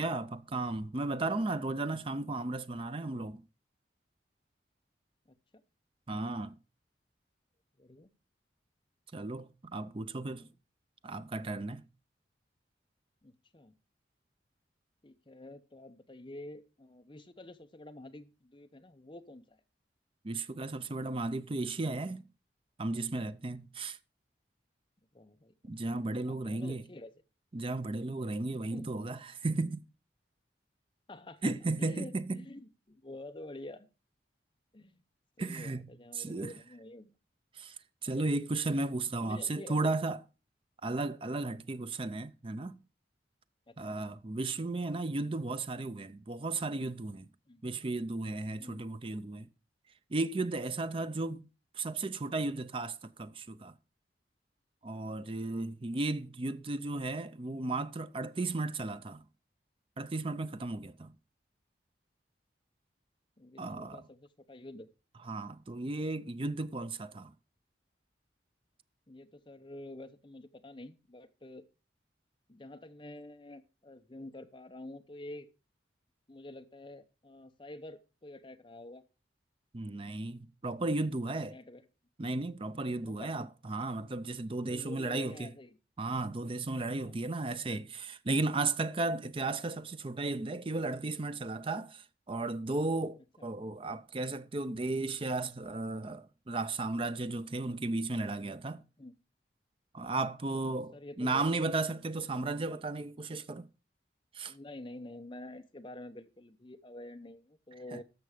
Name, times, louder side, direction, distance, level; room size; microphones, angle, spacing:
voice 1, 0.0-3.4 6.1-6.6 9.1-10.5 11.0-11.8 20.2-22.3 22.8-24.0 25.6-26.8 27.5-29.8 31.4-32.4 35.4-35.9 36.1-36.5 37.5-40.2 40.8-42.8 43.8-47.3 47.6-49.5 50.1-51.5 51.7-53.8 54.8-59.3 60.0-61.1 63.6-64.0 65.3-67.3 79.7-81.6 82.2-85.5 86.0-98.8 99.9-103.7 104.3-104.5 107.9-108.0, right 2 dB, 30° right, 0.5 m, -35 dB
voice 2, 5.3-5.6 7.8-8.1 10.4-10.5 13.2-13.8 15.0-19.6 25.1-25.5 26.3-27.1 28.5-29.0 31.1-31.5 31.8-33.9 34.7-35.0 35.4-37.1 39.2-39.9 43.7-44.0 47.5-47.6 48.6-48.8 63.4-64.9 69.1-71.6 72.5-75.5 76.3-79.0 81.5-81.8 83.0-83.4 84.6-85.8 87.0-87.2 93.4-93.5 99.0-99.1 100.5-101.7 104.5-108.0, left 1 dB, 25° left, 0.9 m, -48 dB
14.0 x 6.0 x 5.0 m
head